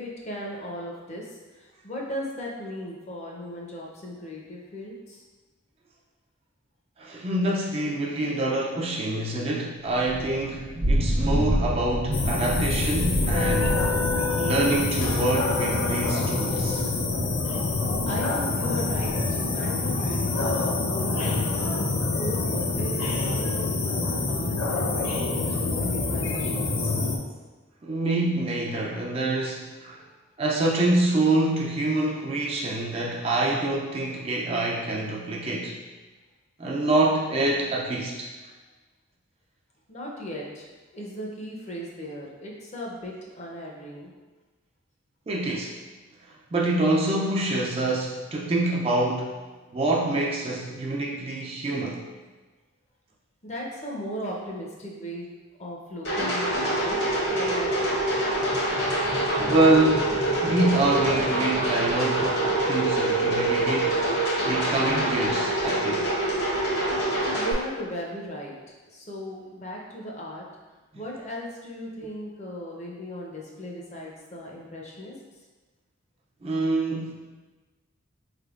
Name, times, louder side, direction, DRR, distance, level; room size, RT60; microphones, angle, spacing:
voice 1, 0.0-5.2 18.0-21.5 22.2-26.7 39.9-40.7 40.9-44.1 53.4-55.3 55.6-58.0 67.3-68.6 68.9-70.5 70.9-75.1, left 1 dB, 35° left, -2 dB, 0.6 m, -37 dB
voice 2, 7.0-13.8 14.4-16.8 27.8-30.0 30.4-35.8 36.6-38.3 45.3-45.8 46.5-49.4 49.7-52.1 59.4-66.1 76.4-77.1, right 2 dB, 30° right, -2 dB, 0.3 m, -26 dB
Thunder / Rain, 9.9-19.4, equal, 75° right, 0.7 m, -29 dB
sound 1, 12.1-27.2, left 3 dB, 80° left, 0.5 m, -26 dB
sound 2, 56.0-67.5, right 1 dB, 55° left, 1.0 m, -25 dB
4.4 x 3.3 x 2.4 m, 1.2 s
head